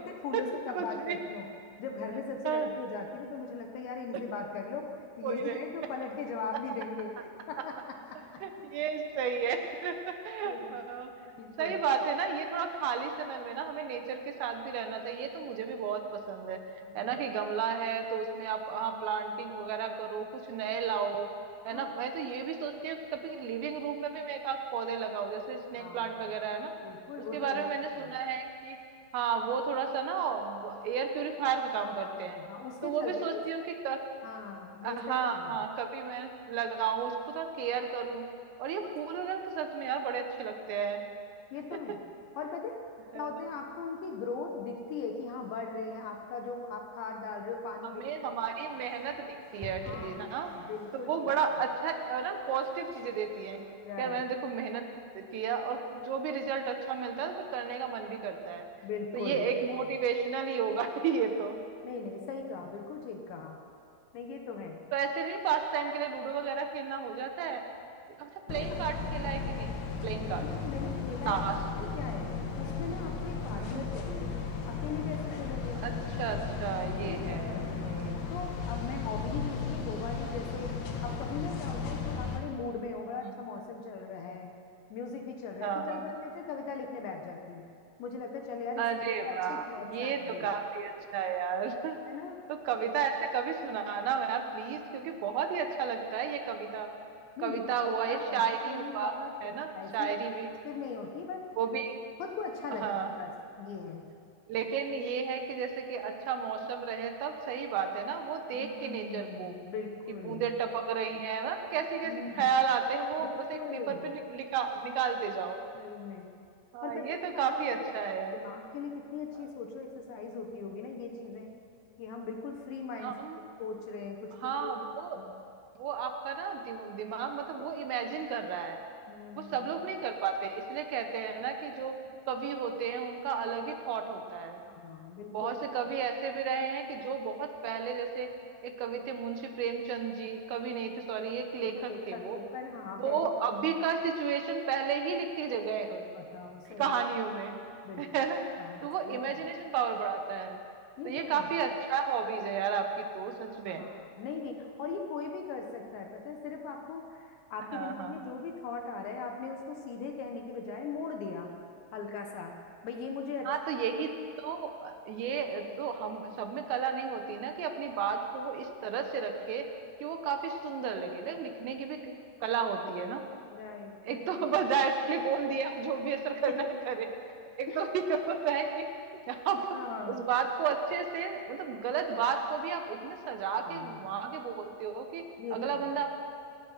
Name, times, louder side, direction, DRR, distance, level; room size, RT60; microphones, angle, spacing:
voice 1, 0.1-1.5 1.8-4.9 5.2-8.4 10.5-10.8 11.4-11.8 16.8-17.1 21.7-21.9 25.8-26.2 26.8-28.1 32.0-33.4 34.2-35.6 41.5-42.0 42.4-42.8 43.1-48.4 49.8-51.3 53.8-54.2 58.8-59.8 61.8-63.6 64.1-64.8 68.5-68.8 70.5-72.3 72.6-74.3 74.7-75.8 77.1-78.0 78.3-84.5 84.9-87.7 88.0-88.9 89.2-90.5 92.1-92.4 97.4-99.3 99.7-100.1 100.7-101.4 102.2-103.3 103.6-104.1 108.5-110.5 112.0-112.5 113.2-114.1 115.8-116.3 116.8-117.9 118.3-121.5 122.0-123.1 123.6-124.8 125.2-125.3 129.1-129.7 134.7-135.5 141.6-143.2 146.2-146.9 147.8-148.2 148.6-149.4 151.0-151.5 153.7-161.5 161.9-162.5 162.8-163.5 173.5-174.4 176.5-176.6 177.7-177.9 179.7-180.3 183.5-184.0 185.4-185.9, left 5 dB, 65° left, 3 dB, 3.3 m, -39 dB
voice 2, 0.8-1.2 2.5-2.7 5.2-5.6 8.4-11.1 11.6-16.6 17.0-21.3 21.7-26.7 27.2-28.8 29.1-32.4 32.8-34.0 34.8-38.3 38.6-41.0 43.1-43.3 47.9-50.5 50.9-53.6 54.0-54.9 55.2-58.7 59.1-61.6 64.9-67.7 68.2-70.5 71.3-71.6 73.5-73.8 75.8-75.9 76.2-78.2 83.1-83.3 85.6-86.3 88.8-92.0 92.5-96.9 97.4-99.2 99.4-100.6 101.6-102.0 102.8-103.1 104.5-109.6 110.2-115.6 116.7-118.4 119.3-119.5 123.0-123.4 124.4-125.2 125.8-128.8 129.4-132.0 132.3-134.6 135.3-138.3 138.6-142.4 143.0-146.1 146.7-147.6 148.0-148.4 148.8-150.6 151.1-153.9 157.7-158.2 163.5-164.1 164.4-169.7 170.0-172.1 172.4-173.2 174.0-177.1 177.6-178.9 179.3-179.8 180.1-185.3 185.5-186.1, right 6 dB, 75° right, 5 dB, 3.9 m, -33 dB
sound 1, 48.4-53.6, left 1 dB, ahead, 5.7 m, -50 dB
sound 2, 68.5-82.4, left 5 dB, 85° left, 4.7 m, -35 dB
26.5 x 18.5 x 5.9 m, 2.4 s
omnidirectional pair, 6.0 m